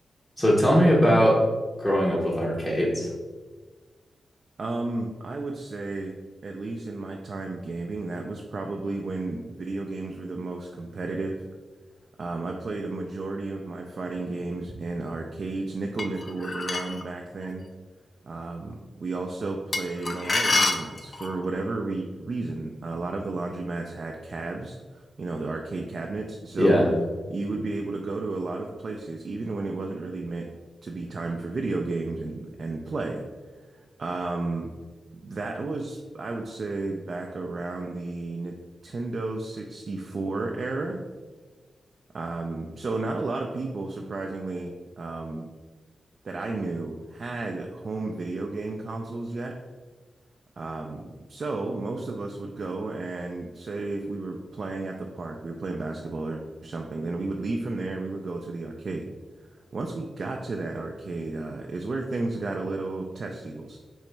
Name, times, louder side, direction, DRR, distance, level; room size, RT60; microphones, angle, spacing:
voice 1, 0.4-1.4 1.8-3.1 26.6-26.9, equal, 5° left, -5 dB, 0.7 m, -20 dB
voice 2, 4.6-6.1 6.4-11.4 12.2-17.7 18.2-26.7 27.3-30.5 30.8-33.2 33.7-34.7 35.2-38.6 38.8-41.0 42.1-45.5 46.2-49.6 50.6-59.1 59.5-63.8, right 3 dB, 45° right, 2 dB, 0.3 m, -32 dB
sound 1, 16.0-17.0 19.7-21.4, left 3 dB, 35° left, 0.4 m, -27 dB
3.1 x 2.9 x 4.4 m, 1.3 s
wide cardioid pair, 130°, 0 cm